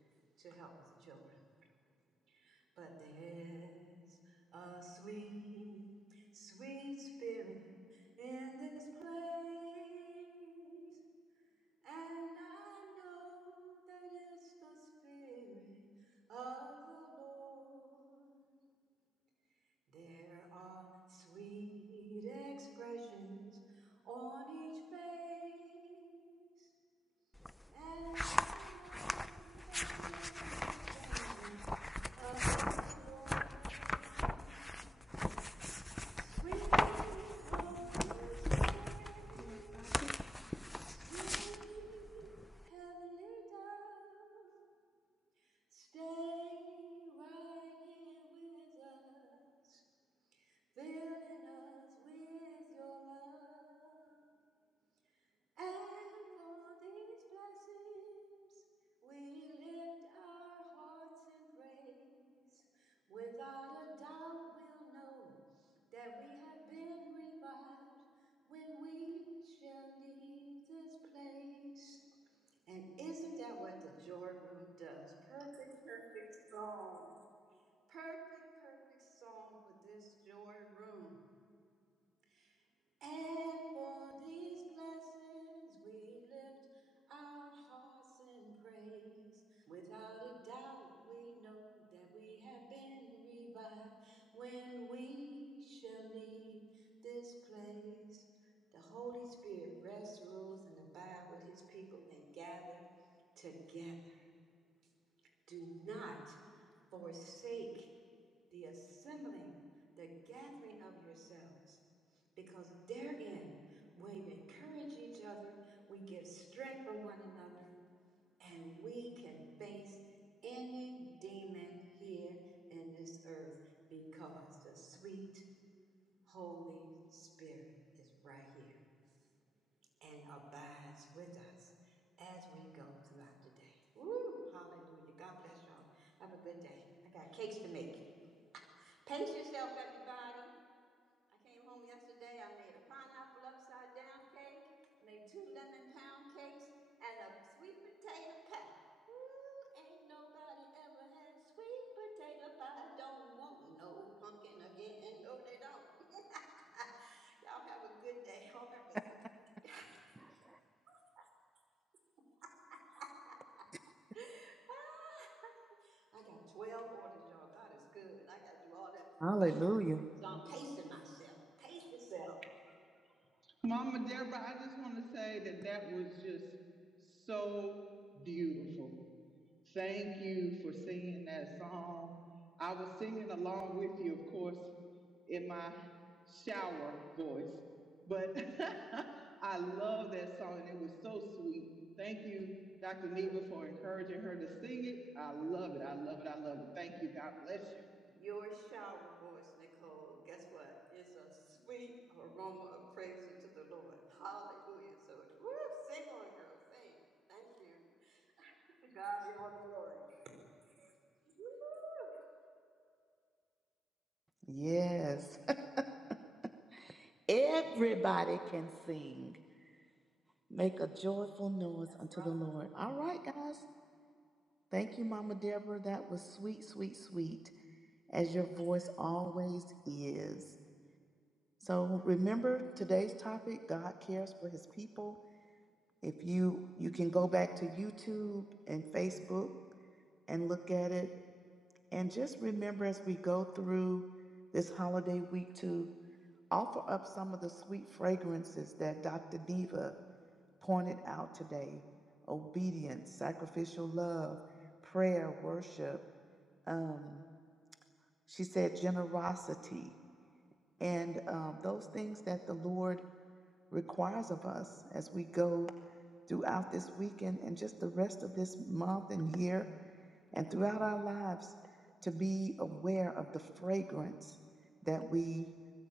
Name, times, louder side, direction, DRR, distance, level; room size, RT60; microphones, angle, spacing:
voice 1, 0.4-1.4 2.3-11.0 11.8-18.6 19.9-26.7 27.7-34.8 36.2-39.9 40.9-42.4 42.6-44.7 45.4-49.8 50.3-54.3 55.6-58.6 59.0-65.3 65.9-72.0 72.7-75.0 75.3-77.2 77.9-81.2 82.3-82.6 83.0-98.2 98.7-102.9 103.4-104.2 105.5-106.6 106.9-107.9 108.5-109.5 110.0-111.8 112.4-117.7 118.4-120.0 120.4-122.4 122.7-123.5 123.9-125.4 126.3-128.8 130.0-137.9 138.5-140.5 141.4-144.6 145.0-146.7 147.0-148.7 149.1-156.4 156.7-159.0 159.6-160.0 160.9-161.0 162.7-163.7 164.1-165.5 165.8-169.7 170.2-172.4 193.1-193.3 198.2-207.0 207.3-208.5 209.0-210.4 210.8-210.9 211.4-212.2 221.8-222.4, right 3 dB, 70° right, 5 dB, 5.2 m, -50 dB
sound 1, 27.4-42.7, left 1 dB, 5° left, 0.8 m, -40 dB
voice 2, 169.2-170.0 214.5-216.2 216.4-219.3 220.5-223.6 224.7-227.4 228.1-230.5 231.6-235.2 236.0-239.5 240.3-241.1 241.9-244.0 244.5-245.9 246.5-249.9 250.6-251.8 252.3-254.4 254.8-256.0 256.7-257.2 258.3-259.9 260.8-263.0 263.7-265.7 266.3-269.7 270.3-271.5 272.0-274.4 274.8-275.5, right 2 dB, 15° right, 7 dB, 1.2 m, -37 dB
voice 3, 173.6-176.4 177.2-177.8 178.1-178.9 179.7-182.1 182.6-184.6 185.3-185.9 186.3-187.5 188.1-191.6 192.0-192.5 192.8-197.8, right 3 dB, 40° right, 2 dB, 3.1 m, -42 dB
25.0 x 20.5 x 8.9 m, 2.3 s
cardioid pair, 90°, 0 cm